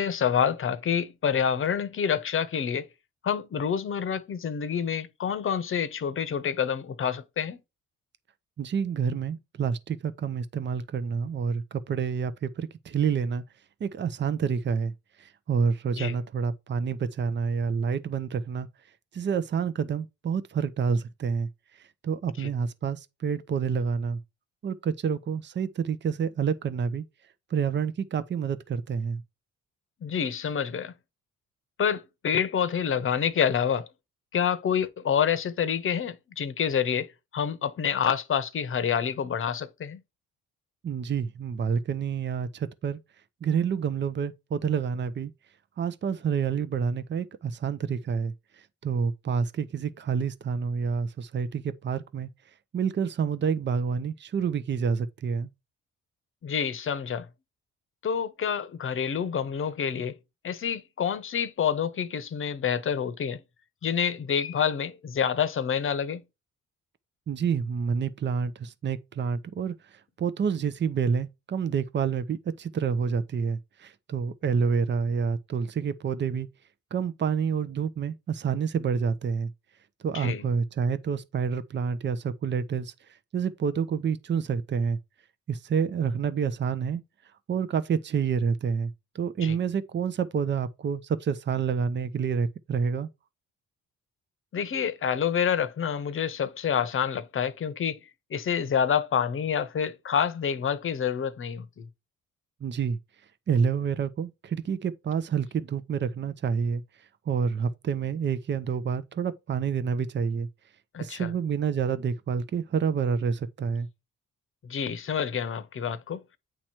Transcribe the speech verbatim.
सवाल था कि पर्यावरण की रक्षा के लिए हम रोजमर्रा की जिंदगी में कौन-कौन से छोटे-छोटे कदम उठा सकते हैं? जी, घर में प्लास्टिक का कम इस्तेमाल करना और कपड़े या पेपर की थैली लेना एक आसान तरीका है और जी। रोज़ाना थोड़ा पानी बचाना या लाइट बंद रखना जैसे आसान कदम बहुत फ़र्क डाल सकते हैं। तो अपने जी। आसपास पेड़-पौधे लगाना और कचरों को सही तरीके से अलग करना भी पर्यावरण की काफ़ी मदद करते हैं। जी, समझ गया। पर पेड़-पौधे लगाने के अलावा क्या कोई और ऐसे तरीके हैं जिनके जरिए हम अपने आसपास की हरियाली को बढ़ा सकते हैं? जी, बालकनी या छत पर घरेलू गमलों पर पौधे लगाना भी आसपास हरियाली बढ़ाने का एक आसान तरीका है। तो पास के किसी खाली स्थानों या सोसाइटी के पार्क में मिलकर सामुदायिक बागवानी शुरू भी की जा सकती है। जी, समझा। तो क्या घरेलू गमलों के लिए ऐसी कौन-सी पौधों की किस्में बेहतर होती हैं, जिन्हें देखभाल में ज़्यादा समय ना लगे? जी, मनी प्लांट, स्नेक प्लांट और पोथोस जैसी बेलें कम देखभाल में भी अच्छी तरह हो जाती है। तो एलोवेरा या तुलसी के पौधे भी कम पानी और धूप में आसानी से बढ़ जाते हैं। तो जी। आप चाहें तो स्पाइडर प्लांट या सकुलेंटस जैसे पौधों को भी चुन सकते हैं। इससे रखना भी आसान है और काफ़ी अच्छे ये रहते हैं। तो जी। इनमें से कौन-सा पौधा आपको सबसे आसान लगाने के लिए रह रहेगा? देखिए, एलोवेरा रखना मुझे सबसे आसान लगता है क्योंकि इसे ज़्यादा पानी या फिर खास देखभाल की ज़रूरत नहीं होती। जी, एलोवेरा को खिड़की के पास हल्की धूप में रखना चाहिए और हफ्ते में एक या दो बार थोड़ा पानी देना भी चाहिए। इससे अच्छा। वो बिना ज़्यादा देखभाल के हरा-भरा रह सकता है। जी, समझ गया मैं आपकी बात को।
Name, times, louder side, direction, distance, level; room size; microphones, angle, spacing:
voice 1, 0.0-2.9 3.2-7.6 16.0-16.1 22.4-22.5 30.0-30.9 31.8-33.9 34.3-40.0 56.4-57.3 58.0-60.1 60.4-63.4 63.8-66.2 80.1-80.4 89.4-89.6 94.5-98.0 98.3-101.9 110.9-111.3 114.7-116.2, left 7 dB, 45° left, 0.8 m, -27 dB
voice 2, 8.6-13.4 13.8-14.9 15.2-18.7 19.1-21.5 22.0-24.2 24.6-27.0 27.5-29.2 40.8-43.0 43.4-45.3 45.8-48.3 48.8-52.3 52.7-55.5 67.3-69.7 70.2-76.5 76.9-79.5 80.0-82.9 83.3-85.0 85.5-87.0 87.5-93.1 102.6-103.0 103.5-106.8 107.3-110.5 111.0-113.9, right 6 dB, 35° right, 0.7 m, -28 dB
8.8 x 3.0 x 4.4 m
cardioid pair, 90°, 30 cm